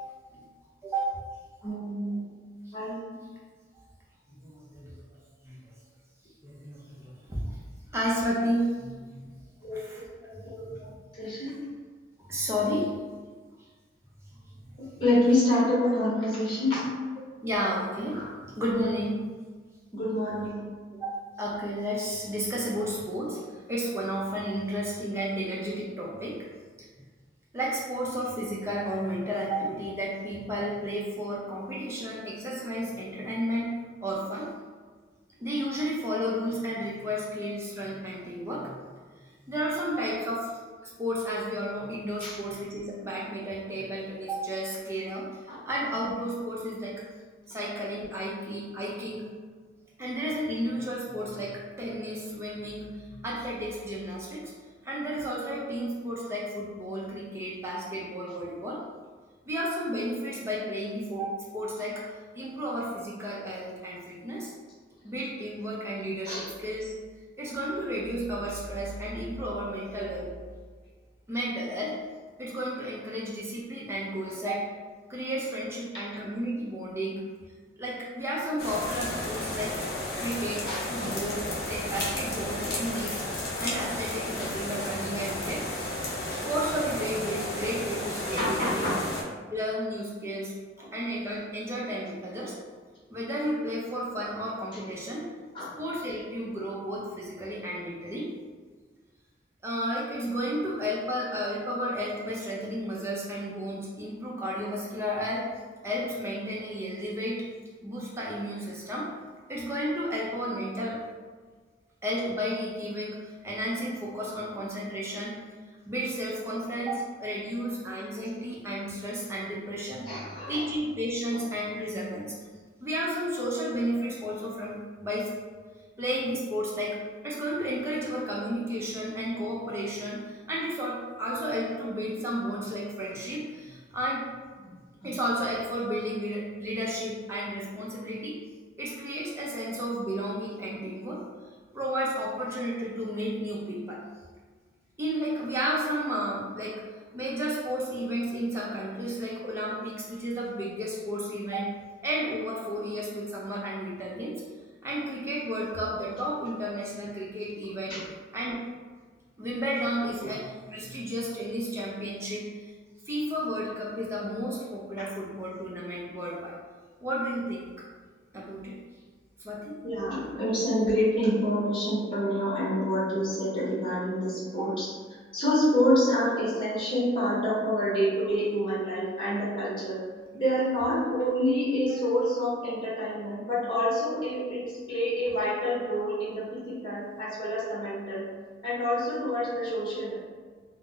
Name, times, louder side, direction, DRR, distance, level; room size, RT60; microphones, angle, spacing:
voice 1, 1.6-2.3 2.7-3.0 9.6-9.8 10.2-11.5 15.0-16.8 18.1-18.3 19.9-20.7 42.2-42.4 45.5-45.6 66.2-66.4 80.7-81.1 82.7-82.8 88.4-89.0 90.8-90.9 95.5-95.7 120.0-120.6 157.9-158.0 160.2-160.3 169.8-174.9 175.3-180.0 180.4-184.6 184.9-188.2 188.6-190.1, equal, 30° left, -8 dB, 1.1 m, -27 dB
voice 2, 4.3-5.1 5.4-5.8 6.4-7.5 7.9-9.4 9.7-10.0 10.3-10.8 12.2-13.0 14.4-14.9 17.4-19.2 21.0-21.1 21.4-26.5 27.5-33.7 34.0-34.5 35.4-38.8 39.2-47.0 47.5-49.3 50.0-54.5 54.8-58.8 59.4-64.5 65.0-66.9 67.4-70.4 71.3-72.0 72.4-74.7 75.1-77.2 77.8-83.2 83.6-85.7 86.3-88.9 89.5-90.5 90.9-92.6 93.1-95.3 95.7-98.3 99.6-105.5 105.8-107.4 107.8-109.1 109.5-111.0 112.0-115.4 115.9-122.3 122.8-125.3 126.0-127.0 127.2-134.3 135.0-138.4 138.8-141.3 141.7-144.0 145.0-146.8 147.1-151.7 152.0-154.4 154.8-158.0 158.3-158.6 159.4-162.7 163.1-166.6 167.0-167.9 168.3-168.8 169.4-169.7 174.6-174.7, equal, 15° right, -5 dB, 0.5 m, -32 dB
sound 1, 78.6-89.2, left 1 dB, 55° left, 0.6 m, -33 dB
2.5 x 2.0 x 3.7 m, 1.5 s
head